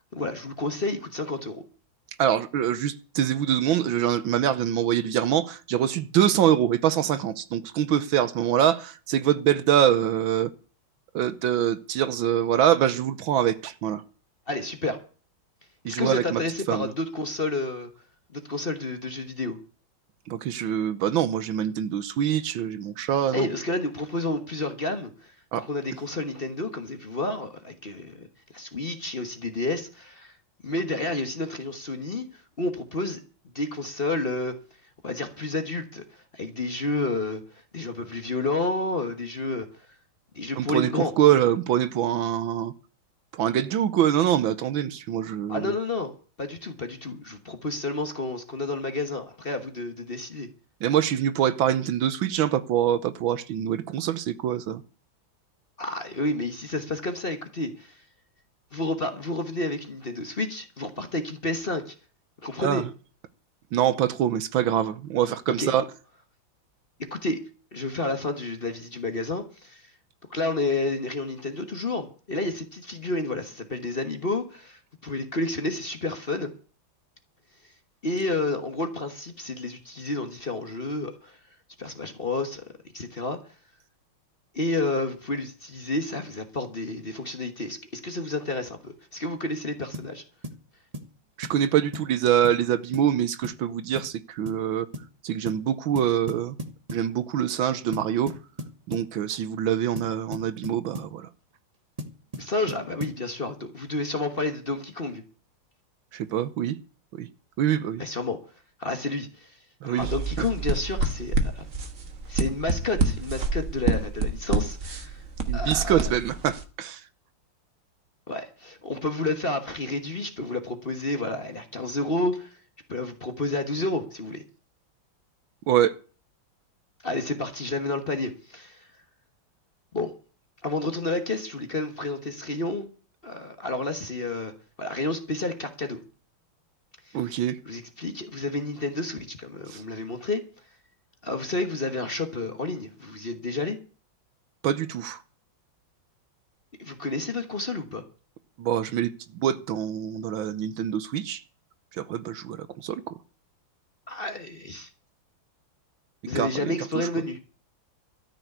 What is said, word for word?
Donc voilà, je vous le conseille, il coûte cinquante euros. Alors, euh, juste taisez-vous deux secondes, je, je, ma mère vient de m'envoyer le virement, j'ai reçu deux cents euros et pas cent cinquante. Donc ce qu'on peut faire à ce moment-là, c'est que votre Belda euh, euh, de Tears, euh, voilà, bah, je vous le prends avec. Voilà. Allez, super. Et je Est-ce que vous êtes intéressé par d'autres consoles, euh, d'autres consoles de, de jeux vidéo? Ok, je... Bah non, moi j'ai ma Nintendo Switch, j'ai mon chat. Hey, parce que là, nous proposons plusieurs gammes. Ah. Donc on a des consoles Nintendo, comme vous avez pu voir, avec euh, la Switch, il y a aussi des D S. Mais derrière, il y a aussi notre rayon Sony, où on propose des consoles, euh, on va dire, plus adultes, avec des jeux, euh, des jeux un peu plus violents, euh, des jeux, des jeux Vous me pour les prenez pour grands. quoi là? Vous me prenez pour un... pour un gadget ou quoi? Non, non, mais attendez, monsieur, moi je... Ah non, non, non, pas du tout, pas du tout. Je vous propose seulement ce qu'on ce qu'on a dans le magasin. Après, à vous de, de décider. Et moi je suis venu pour réparer une Nintendo Switch, hein, pas pour, pas pour acheter une nouvelle console, c'est quoi ça? Ah oui, mais ici, ça se passe comme ça, écoutez. Vous, repar- vous revenez avec une Nintendo Switch, vous repartez avec une P S cinq. Vous comprenez? Ah. Non, pas trop, mais c'est pas grave. On va faire comme Ok. ça. Écoutez, je vais faire la fin du- de la visite du magasin. Donc là, on est rayon Nintendo toujours. Et là, il y a ces petites figurines, voilà, ça s'appelle des Amiibo. Vous pouvez les collectionner, c'est super fun. Et euh, en gros, le principe, c'est de les utiliser dans différents jeux, euh, Super Smash Bros, euh, et cetera. Et euh, vous pouvez les utiliser, ça vous apporte des, des fonctionnalités. Est-ce que, est-ce que ça vous intéresse un peu? Est-ce que vous connaissez les personnages? Je connais pas du tout les, a- les Abimo, mais ce que je peux vous dire, c'est que, euh, c'est que j'aime beaucoup, euh, j'aime beaucoup le singe de Mario. Donc euh, si vous l'avez en, a- en Abimo, bah voilà. Le singe? Ah bah oui, bien sûr. Do- Vous devez sûrement parler de Donkey Kong. Je sais pas, oui, oui, oui, oui, bah oui. Bah sûrement. Ah, c'est lui. Oui. Alors, Donkey Kong, bien sûr, c'est euh, c'est une mascotte, une mascotte de la, de la licence. Une biscotte même. Ouais. On peut vous la faire à prix réduit, je peux vous la proposer, voilà, elle est à quinze euros. Je peux la vous proposer à douze euros, si vous voulez. Ouais. Allez, c'est parti, je la mets dans le panier. Bon, avant de retourner à la caisse, je voulais quand même vous présenter ce rayon. Euh, alors là, c'est euh, voilà, rayon spécial carte cadeau. Ok. Je vous explique, vous avez une Nintendo Switch, comme euh, vous me l'avez montré. Euh, vous savez que vous avez un shop euh, en ligne, vous y êtes déjà allé? Pas du tout. Et vous connaissez votre console ou pas? Bah, je mets les petites boîtes dans, dans la Nintendo Switch, puis après, bah, je joue à la console, quoi. Ah, et Les vous avez cartes, jamais les exploré cartouches, le quoi. menu.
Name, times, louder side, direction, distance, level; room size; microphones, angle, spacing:
voice 1, 0.1-1.6 14.5-15.0 15.9-17.9 18.3-19.6 23.3-28.3 28.5-30.4 30.6-33.2 33.5-34.6 35.0-37.4 37.7-39.7 40.3-41.1 45.5-46.1 46.4-50.5 55.8-58.0 58.7-61.9 62.4-62.8 65.5-65.7 67.0-67.4 67.7-69.8 70.3-76.5 78.0-81.4 81.8-82.6 82.9-83.4 84.5-90.2 102.4-105.2 108.0-108.4 108.8-109.6 109.8-111.7 112.3-115.2 115.5-116.1 118.3-122.6 122.9-124.4 127.0-128.9 129.9-130.1 130.6-132.9 133.2-134.5 134.8-136.0 137.1-137.2 137.6-140.4 141.2-143.8 146.8-148.0 154.1-154.9 156.3-157.4, left 2 dB, 30° left, 1.3 m, -30 dB
voice 2, 2.2-10.5 11.1-14.0 15.8-16.4 16.7-16.9 20.3-23.5 25.5-25.6 40.6-42.7 43.3-45.7 50.8-54.8 62.6-62.8 63.7-65.9 91.4-94.9 95.2-96.6 96.9-98.3 98.9-101.3 106.1-106.8 107.2-107.3 107.6-108.0 109.8-110.1 110.4-110.5 115.5-117.0 125.7-125.9 137.1-137.6 139.7-139.8 144.6-145.2 148.6-151.4 151.9-153.1 156.3-156.7, right 10 dB, 75° right, 1.5 m, -24 dB
sound 1, 89.9-90.1 90.4-90.6 90.9-91.2 91.4-91.6 91.9-92.1 92.4-92.6 92.9-93.1 93.4-93.6 94.0-94.2 94.5-94.6 94.9-95.1 95.5-95.7 96.0-97.1 97.9-99.1 100.0-101.2 102.0-103.2, equal, 20° right, 1.2 m, -37 dB
sound 2, 110.0-116.6, right 3 dB, 40° right, 1.7 m, -28 dB
13.0 x 6.2 x 9.3 m
omnidirectional pair, 2.3 m